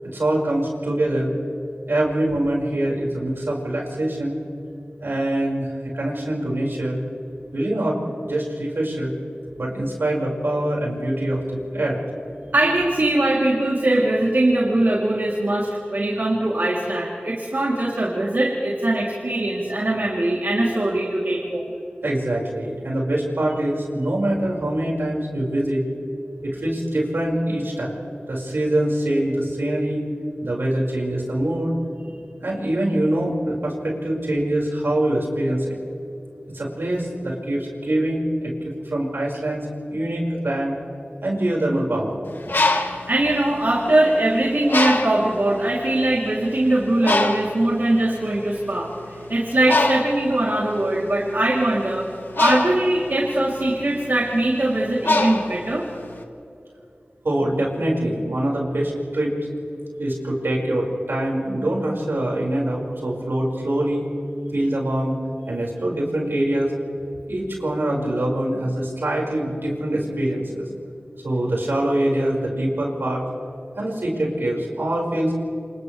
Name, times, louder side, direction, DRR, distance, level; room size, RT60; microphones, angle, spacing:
voice 1, 0.0-1.3 1.9-4.4 5.0-7.0 7.5-9.1 9.6-11.4 11.7-12.0 22.0-25.8 26.4-28.0 28.3-30.0 30.4-31.7 32.4-35.8 36.5-40.7 41.2-42.2 57.2-59.3 60.0-64.1 64.5-65.2 65.4-66.7 67.3-70.6 71.2-73.2 73.8-75.3, right 1 dB, 85° right, -2 dB, 5.7 m, -24 dB
voice 2, 12.5-21.6 42.7-52.0 52.4-55.8, right 1 dB, 60° right, -5 dB, 3.4 m, -21 dB
Bird, 42.3-44.1 44.7-45.4 46.0-46.2 46.4-56.2, left 2 dB, 70° left, 1.7 m, -24 dB
28.0 x 28.0 x 3.5 m, 2.7 s
wide cardioid pair, 55°, 4 cm